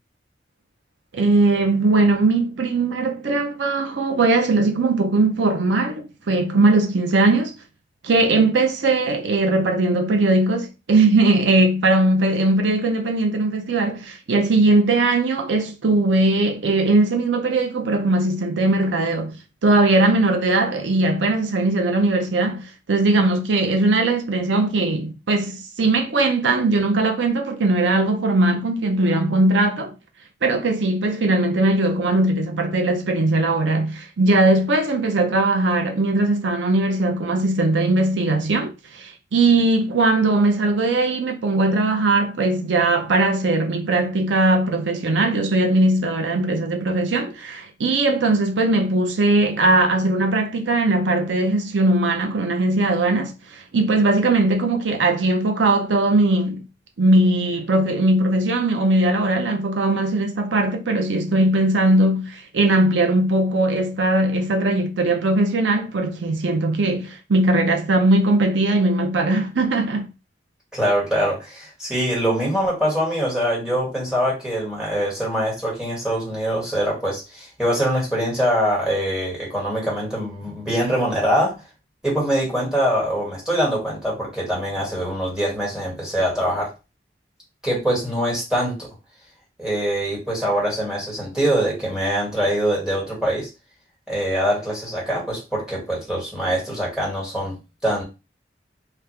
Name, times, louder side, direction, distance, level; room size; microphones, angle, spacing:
voice 1, 1.1-7.5 8.0-29.9 30.4-56.6 57.0-70.1, right 2 dB, 85° right, 0.6 m, -19 dB
voice 2, 70.7-81.6 82.0-86.7 87.6-88.8 89.6-93.5 94.1-98.0, equal, 5° right, 1.9 m, -23 dB
3.3 x 2.8 x 3.2 m
head